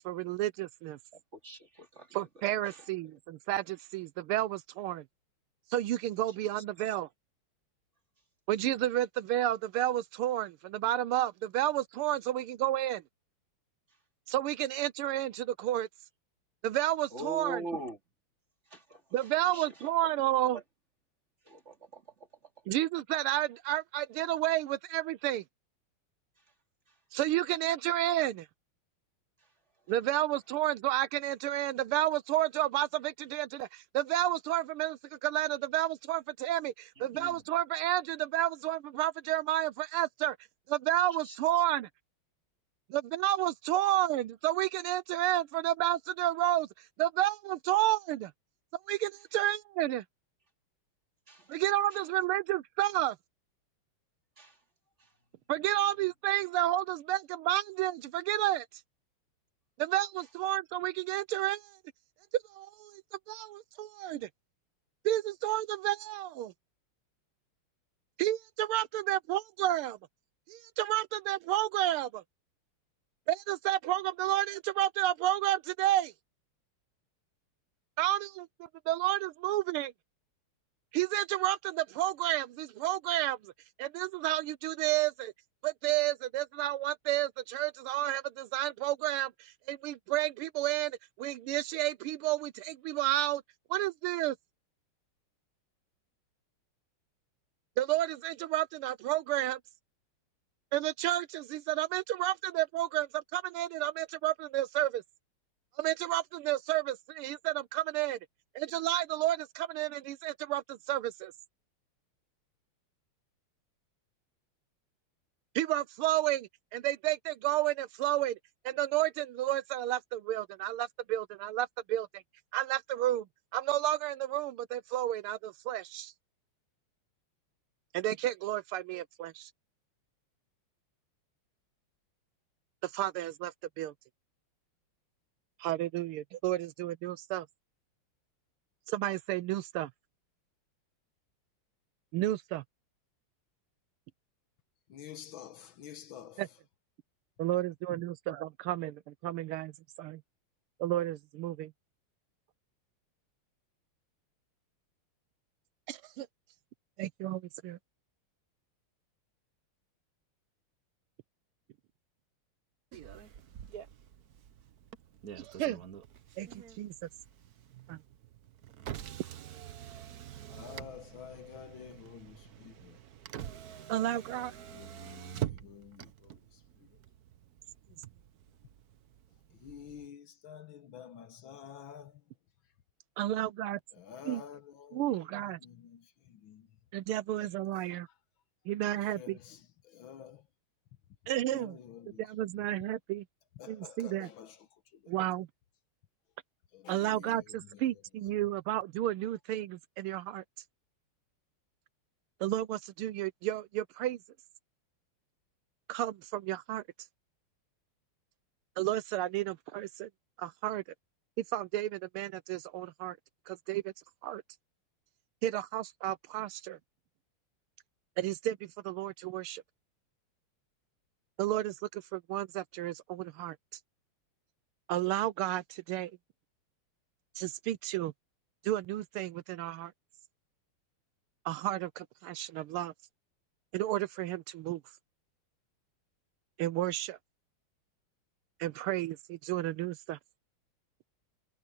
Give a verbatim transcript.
for religiousness, for Pharisees and Sadducees. The veil was torn so you can go beyond the veil. When Jesus ripped the veil, the veil was torn from the bottom up. The veil was torn so we can go in, so we can enter into the courts. The veil was torn. Oh. The veil was torn. Oh, Jesus said, I, I, I did away with everything so you can enter in. The veil was torn so I can enter in. The veil was torn to Apostle Victor to enter in. The veil was torn for Minister Coletta. The veil was torn for Tammy. The veil was torn for Andrew. The veil was torn for Prophet Jeremiah, for Esther. The veil was torn. The veil was torn so we can enter in for the Ambassador Rose. The veil was torn so we can enter in. Forget all this religious stuff. Forget all these things that hold us back in bondage. Forget it. The veil was torn so we can enter in into the holy. The veil was torn. Jesus tore the veil. He interrupted their program. He interrupted their program. They had a set program. The Lord interrupted our program today. Now the the Lord is moving. He's interrupting the programs, these programs. And this is how you do this, and put this, and this is how I want this. The churches all have a design program, and we bring people in, we initiate people, we take people out. What is this? The Lord is interrupting our programs. And the churches, he said, I'm interrupting their programs. I'm coming in and I'm interrupting their service. I'm interrupting their service. He said, I'm coming in. In July, the Lord is coming in and he's interrupting services. People are flowing and they think they're going and flowing. And the anointing, the Lord said, I left the building. I left the building. I left the building. I left the room. I'm no longer in the room, but they're flowing out of the flesh. And they can't glorify me in flesh. The Father has left the building. Hallelujah. The Lord is doing new stuff. Somebody say new stuff. New stuff. New stuff. New stuff. The Lord is doing new stuff. I'm coming. I'm coming, guys. I'm sorry. The Lord is moving. Thank you, Holy Spirit. Yeah. Ya, estás grabando. Thank you, Jesus. Ah, As I got the Holy Spirit. Allow God. Holy Spirit. Excuse me. He's standing by my side. Allow God to I speak. know Oh, God. I'm feeling. The devil is a liar. You're not happy. Yes. Uh, Holy, The Holy devil's not happy. Do you see that? Wow. Allow God to speak to you about doing new things in your heart. The Lord wants to do your, your, your praises come from your heart. The Lord said, I need a person, a heart. He found David, a man after his own heart, because David's heart hit a hostile posture that he stood before the Lord to worship. The Lord is looking for ones after his own heart. Allow God today to speak to, do a new thing within our hearts, a heart of compassion, of love, in order for him to move and worship and praise. He's doing a new stuff.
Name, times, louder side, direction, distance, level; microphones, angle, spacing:
voice 1, 0.0-1.0 2.1-5.0 5.7-7.1 8.5-13.0 14.3-15.9 16.6-17.6 19.1-20.6 22.7-25.4 27.1-28.5 29.9-40.4 40.7-41.9 42.9-46.7 47.0-48.3 48.9-50.0 51.5-53.2 55.5-58.7 59.8-61.8 62.3-64.3 65.0-66.5 68.2-70.0 70.5-72.2 73.3-76.1 78.0-78.5 78.9-79.9 80.9-83.5 83.8-85.3 85.6-93.4 93.7-94.4 97.8-99.6 100.7-105.0 105.8-108.2 108.5-111.3 115.5-118.4 118.6-122.2 122.5-123.3 123.5-126.1 127.9-129.5 132.8-133.9 135.6-137.5 138.9-139.9 142.1-142.6 146.4-146.5 147.4-149.7 150.0-150.2 150.8-151.7 155.9-156.3 157.0-157.8 165.4-165.8 166.4-166.9 167.9-168.0 173.9-174.5 183.2-183.8 184.3-184.4 184.9-185.6 186.9-188.1 188.7-189.4 191.3-191.8 192.2-193.2 193.7-194.3 195.1-195.5 196.9-200.4 202.4-204.2 205.9-206.8 208.8-210.1 210.4-210.8 211.5-213.2 213.5-213.9 214.2-214.4 215.4-216.8 218.2-219.6 221.4-223.6 224.9-226.1 227.4-228.1 228.6-229.9 231.4-232.9 233.7-234.8 236.6-237.2 238.6-240.2, right 14 dB, 80° right, 1.5 m, -31 dB
voice 2, 1.1-2.9 6.6-7.0 17.1-18.0 18.7-19.9 20.5-20.6 21.4-22.1 26.4-26.5 26.9-27.0 29.4-29.5 37.0-37.4 41.1-41.6 51.3-51.6 51.9-52.0 54.4-54.6 55.0-55.1 55.6-55.8, right 2 dB, 30° right, 3.1 m, -44 dB
voice 3, 144.9-146.5 170.5-173.0 174.7-177.0 179.5-182.2 183.9-186.8 187.7-188.1 189.0-190.5 191.5-192.2 193.6-195.2 196.7-198.0, left 9 dB, 70° left, 1.7 m, -50 dB
Motor vehicle (road), 162.9-180.1, right 11 dB, 60° right, 1.1 m, -45 dB
omnidirectional pair, 2.4 m